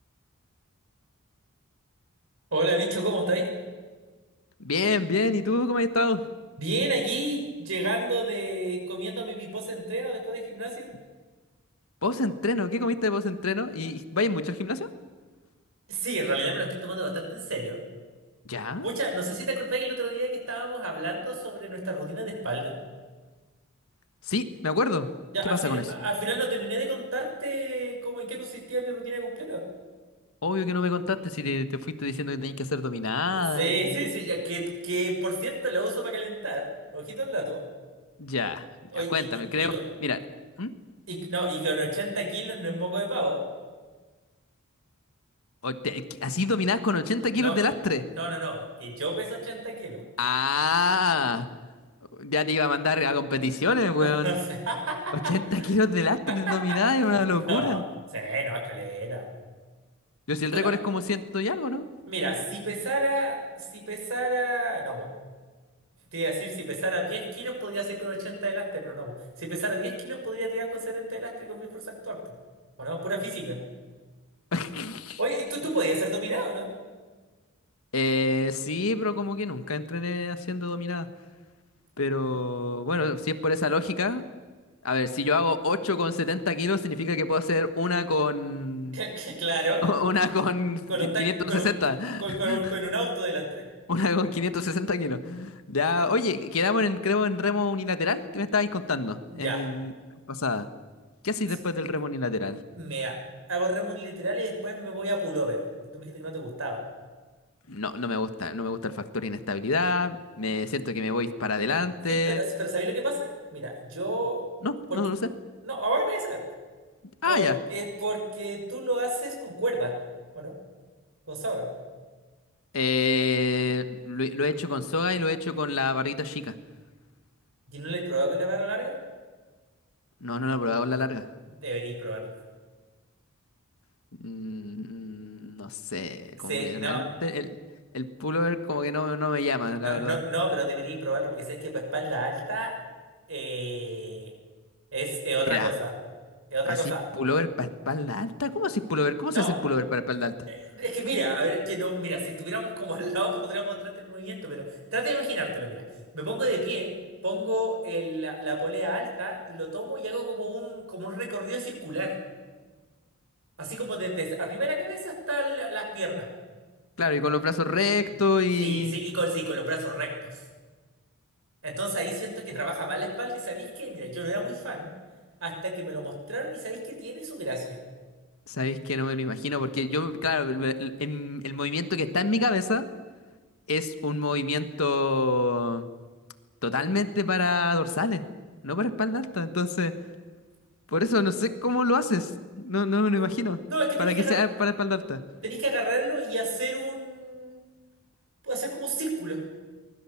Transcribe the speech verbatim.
Hola, bicho, ¿cómo estáis? Bien, bien, ¿y tú cómo has estado? Bien, aquí, llegando de comiéndome mi post entero después del gimnasio. Post-entreno, ¿qué comiste de post-entreno? ¿Y vayas mucho al gimnasio? Sí, en realidad me lo estoy tomando bastante en serio. ¿Ya? Pucha, no sé si te acordáis el otro día que estábamos hablando sobre nuestra rutina de espalda. Sí, me acuerdo. Ya, ¿Qué al pasa con final, eso? al final no terminé de contarte cómo en qué consistía mi rutina completa. Obvio que no me contaste si te, te fuiste diciendo que tenías que hacer dominadas. Sí, sí, sí, ya que, que por cierto la uso para calentar. Ojito al dato. Ya, ya, Oye, cuéntame, y, y, y, creo. con- Mira, ¿hmm? y- no, y con ochenta kilos no es poco de pavo. O te- ¿Así dominás con ochenta kilos No, de lastre? no, no, no, que yo peso ochenta kilos. ¡Ah! Ya te iba a mandar a competiciones, No, no weón. sé. ochenta kilos de lastre en dominadas es una locura. No, sí, no, escalera. Yo si el récord es Puta, como ciento y algo, ¿no? mira, si pesara, si pesara, no, te iba a decir, si pesara diez kilos podría ser con ochenta de lastre, pero no. Si pesara diez kilos podría tirar con setenta de lastre con mi fuerza actual. Po. Bueno, pura física. Oye, ¿tú, tú puedes ser dominado, no? Eh, sí, pero como que nunca entrené haciendo dominadas. Pero bueno, si es por esa lógica, a ver, si yo hago ocho con setenta kilos, significa que puedo hacer una con. Claro, Una con con un, ta- quinientos con, sesenta con, con un, con un auto de lastre. Una con quinientos sesenta kilos. Ya, oye, quedamos en, creo, en remo unilateral, que me estabais contando Ya, en pasada. ¿Qué hacéis después del remo unilateral? mira, hago remo literal y después me voy a pullover. Tú me dijiste que no te gustaba. No, no me gusta, no me gusta el factor inestabilidad, me siento que me voy para Sí, pero, pero adelante. ¿sabes lo que pasa? Mira, yo... No, no lo Porque... sé. No, ahora voy a saber. Ah, ya. Porque, porque tú lo haces con cuerda, bueno, con soga. Eh, lo, lo he hecho con soga y lo he hecho con la barrita chica. ¿Y no le he probado con la barra larga? No, no lo he probado con la larga. Deberíais probarlo. Mm, no sé, como Sí, que no. realmente el, el pullover como que no, no me llama, la No, no, verdad. no, pero deberíais probarlo porque sabes que para espalda alta eh, es, es otra Espera, cosa. Es otra ¿así cosa. pullover para espalda alta? ¿Cómo así pullover? ¿Cómo se hace el pullover No, para espalda alta? eh, es que mira, a ver, que no, mira, si estuviéramos como al lado podríamos mostrarte el movimiento, pero trata de imaginártelo, mira. Me pongo de pie, pongo el- la, la polea alta, lo tomo y hago como un, como un recorrido circular. Así como desde arriba de la cabeza hasta la- las piernas. Claro, y con los brazos rectos Sí, sí, y y... con, sí, con los brazos rectos. Entonces ahí siento que trabaja mal la espalda y sabéis que, mira, yo no era muy fan, hasta que me lo mostraron y sabéis que tiene su gracia. Sabéis que no me lo imagino, porque yo, claro, el, el- el movimiento que está en mi cabeza es un movimiento totalmente para dorsales, no para espalda alta. Entonces, por eso no sé cómo lo haces. No, no me lo imagino. No, es que Para tenéis que que, sea agarrar- para espalda alta. tenéis que agarrarlo y hacer un... hacer como un círculo.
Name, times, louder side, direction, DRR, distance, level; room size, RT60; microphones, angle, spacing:
voice 1, 2.5-3.4 6.6-10.9 15.9-17.8 18.8-22.7 25.3-29.6 33.4-36.7 36.9-37.6 38.9-39.2 39.6-39.8 41.1-43.4 47.3-47.6 48.1-50.0 54.0-55.7 56.3-57.0 57.3-57.8 58.1-59.3 60.5-60.7 62.1-65.1 66.1-69.1 69.4-72.2 72.8-73.6 75.2-76.7 88.9-89.8 90.9-91.7 92.2-93.6 95.9-96.1 99.3-99.6 102.7-103.2 103.5-105.6 105.9-106.8 112.1-114.4 114.9-115.0 115.6-116.4 117.2-119.9 120.3-120.5 121.3-121.7 127.7-128.9 131.6-132.3 136.5-137.2 139.8-142.7 143.3-144.3 144.9-145.9 146.5-147.0 149.3-149.6 150.5-155.8 156.1-156.9 157.2-162.1 163.6-166.3 168.6-170.3 171.6-174.9 175.4-177.8 193.1-193.3 193.7-194.4 195.4-197.6 198.4-199.4, right 1 dB, 70° right, 3 dB, 6.4 m, -30 dB
voice 2, 4.6-6.2 12.0-14.9 18.4-18.9 24.3-25.1 25.4-25.8 30.4-33.9 38.2-38.7 39.1-39.7 40.0-40.2 40.6-40.7 45.6-48.0 50.2-51.5 52.2-54.3 55.3-57.8 60.3-61.8 74.5-75.2 77.9-81.1 82.0-84.2 84.8-89.0 89.8-92.6 93.9-99.9 100.3-100.7 101.2-102.6 107.7-112.4 114.6-115.2 117.2-117.6 122.7-126.5 130.2-131.2 134.2-137.6 137.9-140.2 145.5-145.7 146.7-146.8 147.1-150.3 167.0-169.0 178.5-182.9 183.7-185.8 186.6-188.2 188.6-189.9 190.9-192.3 192.6-193.6 194.0-195.2, left 3 dB, 85° left, 11 dB, 1.4 m, -27 dB
24.0 x 21.0 x 7.3 m, 1.3 s
head